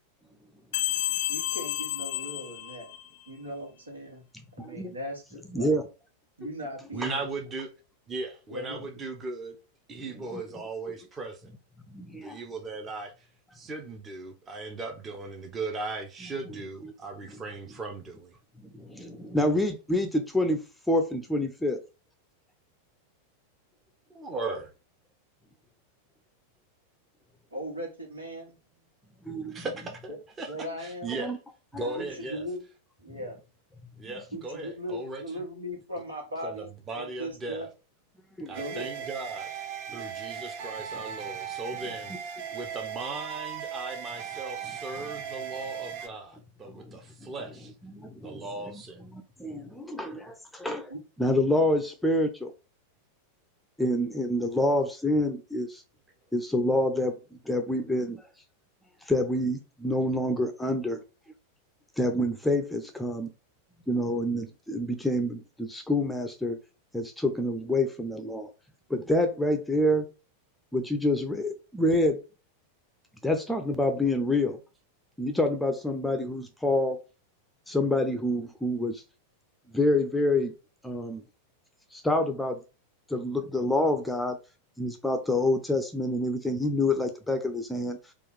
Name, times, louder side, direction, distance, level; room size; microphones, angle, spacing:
sound 1, 0.7-3.3, left 14 dB, 50° left, 0.5 m, -31 dB
voice 1, 1.3-4.2 4.5-5.8 6.4-7.2 8.5-8.8 27.5-28.6 30.5-31.1 31.9-32.6 33.0-33.4 34.3-37.7 38.5-39.1 50.9-51.0, equal, 75° right, 1.6 m, -38 dB
voice 2, 4.6-4.9 5.5-5.8 10.3-10.4 11.9-12.4 18.6-21.8 29.2-29.7 31.2-31.4 31.7-31.8 38.4-38.5 39.9-40.0 46.7-47.3 47.8-48.8 49.1-50.9 51.2-52.5 53.8-55.8 56.3-58.2 59.1-61.0 62.0-63.3 63.9-66.6 66.9-68.5 68.9-70.1 70.7-72.2 73.2-74.6 75.2-77.0 77.7-79.0 79.7-80.5 80.8-81.2 81.9-82.6 83.1-84.4 84.8-88.0, left 1 dB, 5° left, 0.6 m, -27 dB
voice 3, 6.9-7.7 8.1-9.6 9.9-11.5 12.2-13.3 13.5-18.3 24.1-24.7 29.5-30.0 30.4-30.5 30.8-31.4 31.7-32.4 34.0-35.4 36.4-37.7 38.5-39.5 39.9-47.7 48.2-49.0, right 3 dB, 20° right, 0.9 m, -37 dB
sound 2, 38.5-46.1, right 8 dB, 45° right, 0.5 m, -38 dB
4.6 x 2.5 x 3.5 m
figure-of-eight pair, 90°, 0 cm